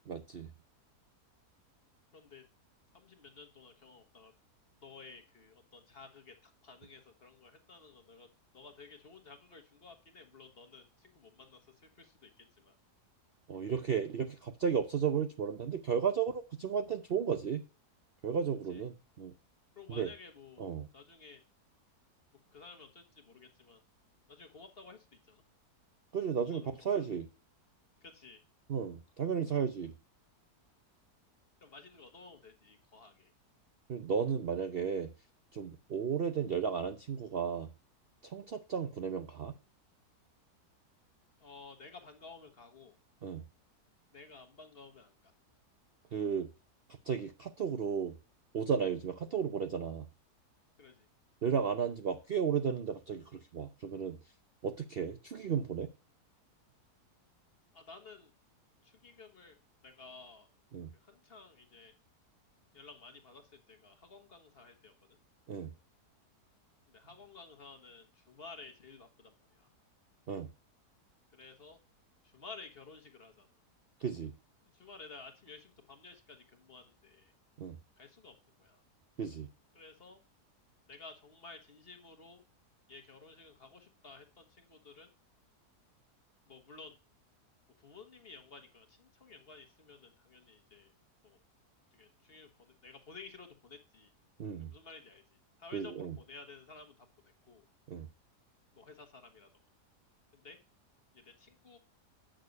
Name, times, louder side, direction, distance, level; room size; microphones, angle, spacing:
voice 1, 0.1-0.5 13.5-17.6 18.2-19.3 19.9-20.1 20.6-20.9 26.1-27.3 28.7-29.9 33.9-35.1 35.5-37.7 38.2-39.5 43.2-43.4 46.1-46.5 47.1-48.2 48.5-50.1 51.4-54.2 54.6-55.9 60.7-60.9 65.5-65.7 70.3-70.5 74.0-74.3 77.6-77.8 79.2-79.5 94.4-94.7 95.7-96.2 97.9-98.1, right 7 dB, 55° right, 0.7 m, -34 dB
voice 2, 2.1-2.4 2.9-4.3 4.8-8.3 8.5-12.8 18.7-18.8 19.7-20.7 20.9-21.4 22.5-23.8 24.3-25.4 26.4-27.1 28.0-28.4 31.6-33.3 41.4-43.0 44.1-45.3 50.8-51.1 57.7-58.3 58.8-59.6 59.8-60.5 60.9-61.9 62.7-64.9 66.9-69.7 71.3-71.8 72.2-73.6 74.7-77.3 78.0-78.8 79.7-80.2 80.9-82.4 82.9-85.1 86.5-87.0 87.8-90.9 91.2-91.4 91.9-94.1 94.6-97.6 98.7-99.5 100.3-100.6 101.1-101.8, left 4 dB, 40° left, 1.4 m, -54 dB
9.0 x 6.6 x 5.3 m
omnidirectional pair, 1.7 m